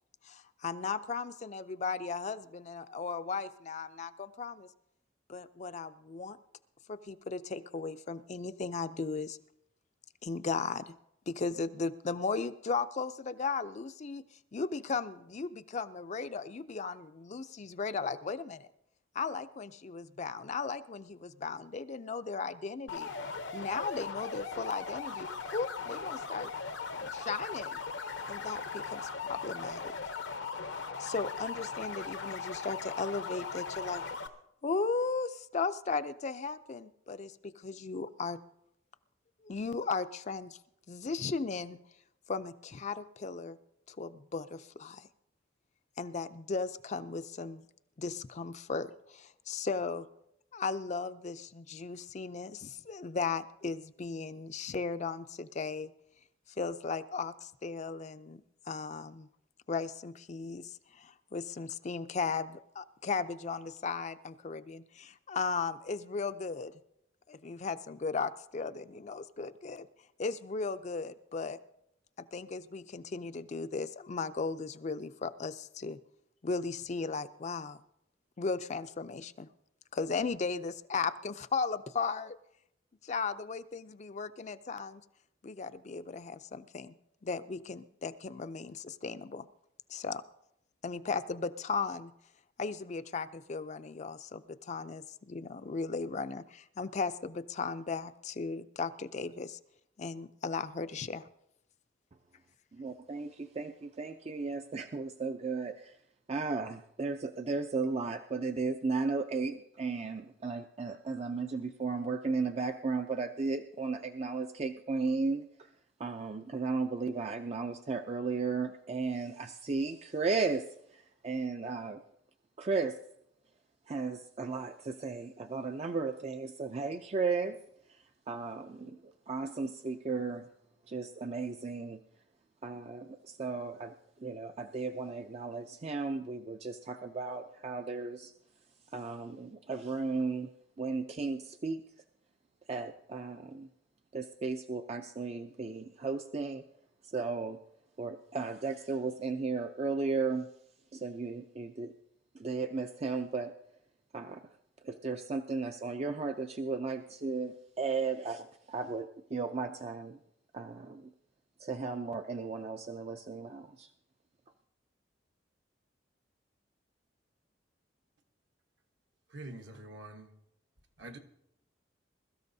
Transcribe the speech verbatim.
I'm not promising everybody a husband or a wife now. I'm not going to promise. But what I want for people to take away from anything I do is in God. Because the, the, the more you draw closer to God, Lucy, you become you become a radar. You be on Lucy's radar like, wait a minute. I like when she was bound. I like when he was bound. They didn't know their identity. Now they know their full identity. Ooh, they're going to start shining. And that becomes problematic. So understand that even as you start to elevate, that you're like, ooh, stuff started to happen. But it's because you are you are transitioning from a caterpillar to a butterfly. And that does come with some discomfort. So I love this juiciness that is being shared on today. Feels like oxtail and um, rice and peas with some steamed cab cabbage on the side. I'm Caribbean. Um, it's real good. If you've had some good oxtail, then you know it's good, good. It's real good. But I think as we continue to do this, my goal is really for us to really see like, wow, real transformation. Because any day this app can fall apart. Child, the way things be working at times, we got to be able to have something that we can, that can remain sustainable. So let me pass the baton. I used to be a track and field runner, y'all. So baton is, you know, relay runner. I'm pass the baton back to Doctor Davis and allow her to share. Well, thank you, thank you, thank you. Yes, that was so good. Ah, there's a, there's a lot, but it is nine oh eight, and uh, as I mentioned before, I'm working in the background, but I did want to acknowledge Kate Queen, um, because I don't believe I acknowledged her earlier, and I see Chris, and uh, Chris has a lot to say about a number of things, so hey Chris, um, awesome speaker, just amazing, uh, so I You know, I did want to acknowledge him. We were just talking about how there's um, a room when King speaks that um, the space will actually be hosting. So, or uh, Dexter was in here earlier, so you you did, did miss him. But uh, if there's something that's on your heart that you would like to add, I, I would yield my time um, to him or anyone else in the listening lounge. Greetings, everyone. I do,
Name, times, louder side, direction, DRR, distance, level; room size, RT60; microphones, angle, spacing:
voice 1, 0.2-4.7 5.3-6.4 6.9-9.4 10.2-10.9 11.3-14.2 14.5-18.7 19.1-23.1 23.5-26.5 27.0-27.8 28.3-29.8 31.0-34.0 34.6-38.4 39.4-40.6 40.9-41.8 42.3-43.6 43.9-45.1 46.0-47.7 48.0-50.1 50.5-55.9 56.6-59.3 59.7-66.8 67.3-69.9 70.2-71.6 72.2-76.0 76.4-77.8 78.4-79.5 79.9-82.4 83.0-85.0 85.4-86.9 87.2-89.5 89.9-90.2 90.8-92.1 92.6-99.6 100.0-101.3, left 4 dB, 40° left, 11 dB, 0.4 m, -36 dB
sound 1, 22.9-34.3, left 5 dB, 75° left, 0.8 m, -39 dB
voice 2, 102.7-106.0 106.3-115.7 116.0-120.6 120.9-122.0 122.6-123.0 123.9-127.6 127.9-128.0 128.3-130.5 130.9-132.0 132.6-133.9 134.2-138.3 138.9-140.5 140.8-141.8 142.7-143.7 144.1-146.6 147.0-147.6 148.0-150.5 150.9-151.9 152.3-153.5 154.1-154.4 154.8-160.2 160.5-161.1 161.6-163.9, right 4 dB, 35° right, 7 dB, 0.4 m, -35 dB
voice 3, 169.3-170.3 171.0-171.2, right 2 dB, 70° right, 5 dB, 1.2 m, -45 dB
21.5 x 13.0 x 2.7 m, 0.78 s
head